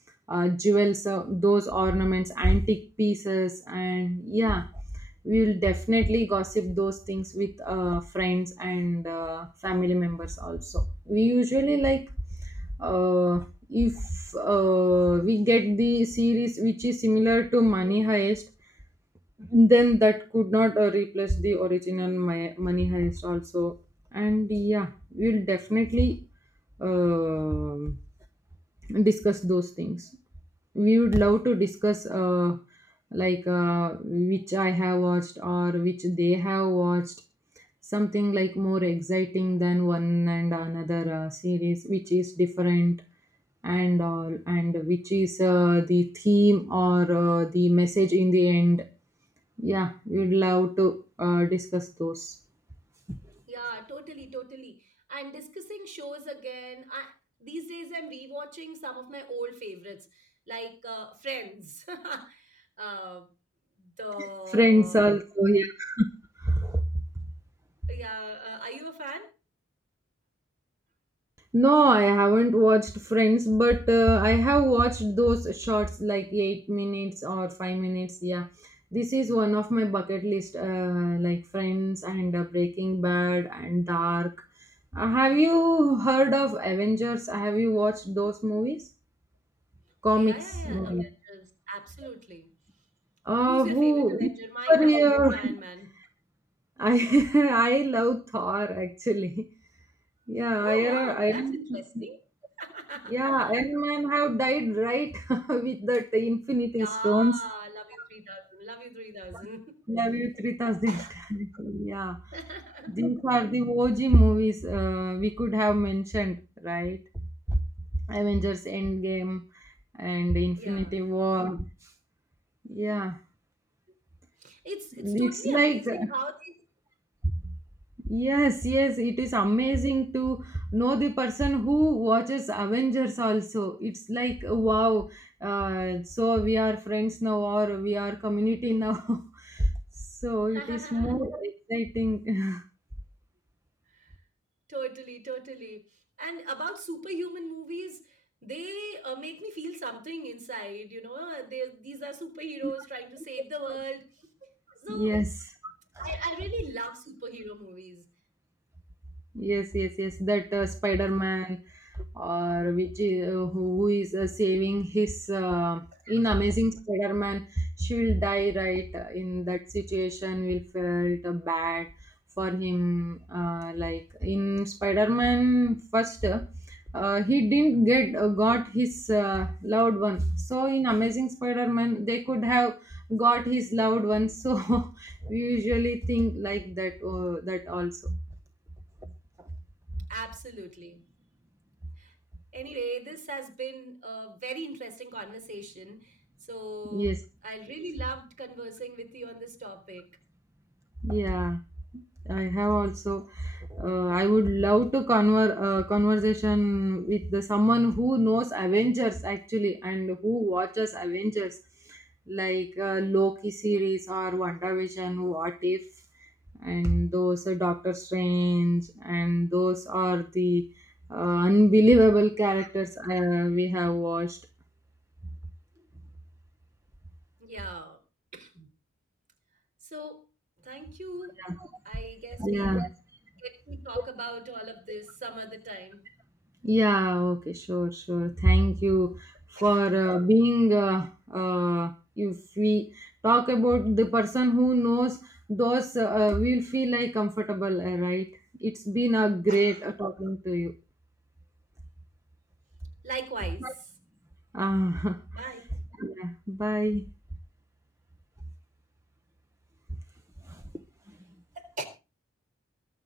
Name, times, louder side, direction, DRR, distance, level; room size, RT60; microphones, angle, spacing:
voice 1, 0.3-4.7 4.9-12.0 12.4-18.4 19.5-23.7 24.1-26.2 26.8-28.0 28.9-30.1 30.7-32.6 33.1-37.2 37.6-43.0 43.6-48.9 49.6-52.4 64.5-66.0 66.4-66.8 71.5-84.3 84.6-88.9 90.0-91.0 93.3-94.3 94.7-95.5 96.0-96.1 96.8-99.5 100.3-102.0 103.1-107.3 109.9-112.2 112.9-117.0 117.5-117.6 118.1-121.9 122.7-123.2 125.0-126.1 128.1-139.7 140.0-142.6 154.9-155.3 159.3-171.9 172.4-188.2 196.9-197.2 201.0-201.6 201.9-211.6 211.8-215.8 216.2-216.3 216.6-220.8 221.1-224.4 231.4-231.5 232.4-232.9 236.6-248.3 248.6-250.7 253.6-253.7 254.5-255.2 256.0-257.0 260.5-260.6, equal, 15° right, 8 dB, 0.9 m, -25 dB
voice 2, 53.5-57.1 57.4-63.3 63.8-65.0 67.9-69.3 90.1-92.5 93.4-94.9 95.2-95.9 100.6-102.2 102.6-103.6 106.8-109.7 110.6-111.1 112.3-113.1 120.6-121.0 124.4-126.5 140.4-141.2 144.0-144.1 144.7-145.8 146.2-148.2 148.4-154.0 154.4-154.5 154.8-155.1 156.0-158.0 163.7-163.8 166.0-166.2 190.1-191.0 192.0-192.1 192.5-196.2 196.5-197.1 197.4-200.1 222.5-222.7 227.4-228.0 228.3-228.7 229.9-230.2 230.6-231.4 231.8-232.8 233.4-236.0 239.6-239.9 249.5-249.8 253.0-253.7 255.3-255.6 261.6-261.8, right 2 dB, 40° right, 8 dB, 4.0 m, -38 dB
23.0 x 7.7 x 3.9 m, 0.31 s
head